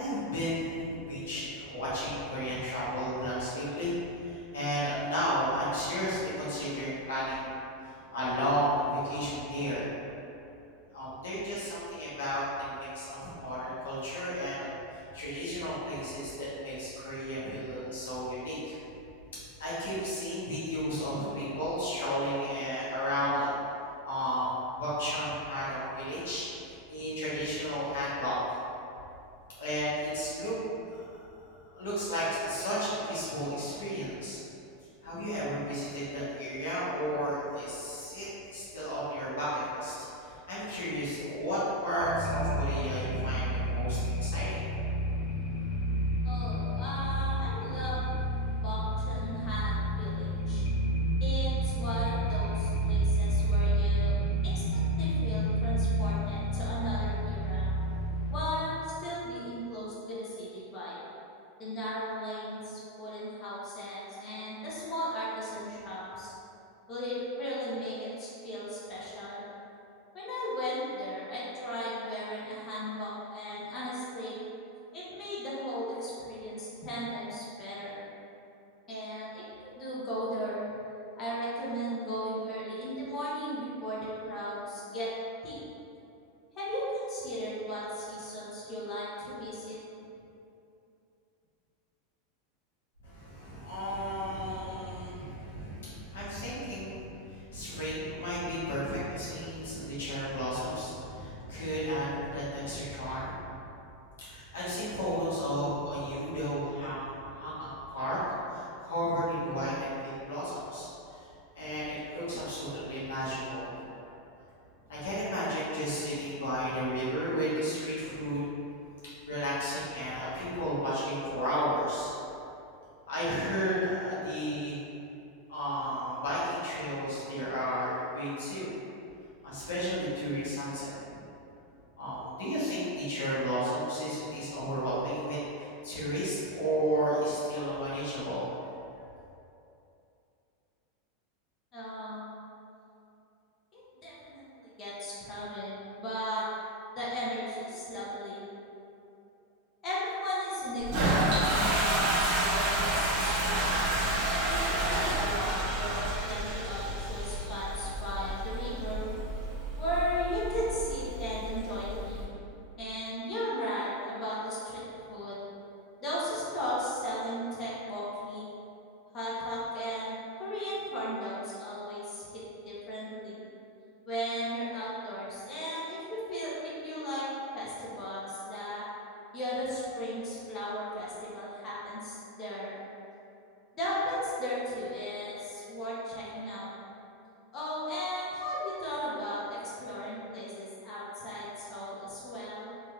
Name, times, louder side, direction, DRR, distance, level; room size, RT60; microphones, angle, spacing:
voice 1, 0.0-7.5 7.8-9.9 10.9-18.8 19.6-23.5 24.0-24.5 24.8-26.5 26.9-28.6 29.6-30.5 31.2-31.3 31.7-34.4 35.0-44.6 93.0-103.4 104.2-108.2 108.5-111.3 111.5-114.1 114.9-118.4 119.3-122.1 123.1-124.8 125.5-128.7 129.4-131.2 132.0-138.7, equal, 80° left, -9 dB, 1.0 m, -33 dB
sound 1, 42.0-58.5, right 1 dB, 60° left, 1.2 m, -30 dB
voice 2, 46.2-48.1 48.6-50.6 51.2-54.1 54.4-57.7 58.3-61.0 61.6-66.3 66.9-69.4 70.1-74.4 74.9-78.0 78.9-80.7 81.2-85.1 85.4-85.6 86.6-89.8 141.7-142.3 143.7-146.4 147.0-148.4 149.8-153.8 154.5-159.1 159.8-162.4 162.8-165.4 166.0-168.5 169.1-173.4 174.1-177.3 177.5-178.8 179.3-182.7 183.7-186.7 187.5-192.7, equal, 40° left, -8 dB, 0.9 m, -36 dB
Toilet flush, 150.8-162.2, right 1 dB, 55° right, 0.7 m, -30 dB
3.4 x 2.8 x 2.4 m, 2.7 s
hypercardioid pair, 95°, 0 cm